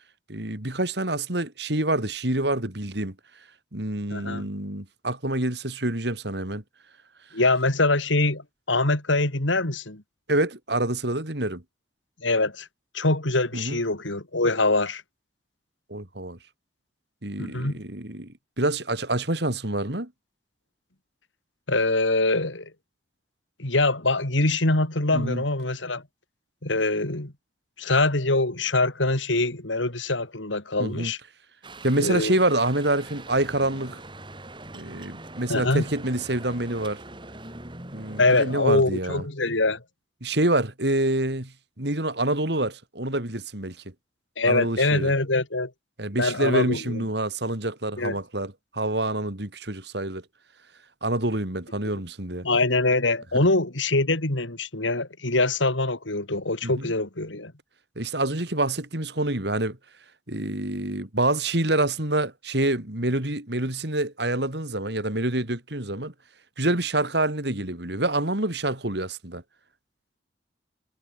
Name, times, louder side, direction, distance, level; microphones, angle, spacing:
voice 1, 0.3-3.2 3.7-6.6 10.3-11.6 13.5-13.8 15.9-16.4 17.2-20.1 25.1-25.4 30.8-31.1 31.8-34.0 34.7-37.0 37.9-39.2 40.2-43.8 44.5-45.1 46.0-50.2 51.0-52.4 53.3-53.4 56.6-56.9 58.0-59.8 60.3-66.1 66.6-69.4, right 1 dB, 65° right, 3.4 m, -27 dB
voice 2, 4.1-4.4 7.3-10.0 12.2-12.7 12.9-15.0 17.4-17.8 21.7-22.7 23.6-26.0 26.6-27.3 27.8-31.2 32.0-32.3 35.5-35.8 38.2-39.8 44.4-45.7 46.2-47.0 48.0-48.2 52.4-57.5, left 2 dB, 90° left, 3.5 m, -24 dB
sound 1, 31.6-38.6, right 2 dB, 25° right, 4.2 m, -42 dB
head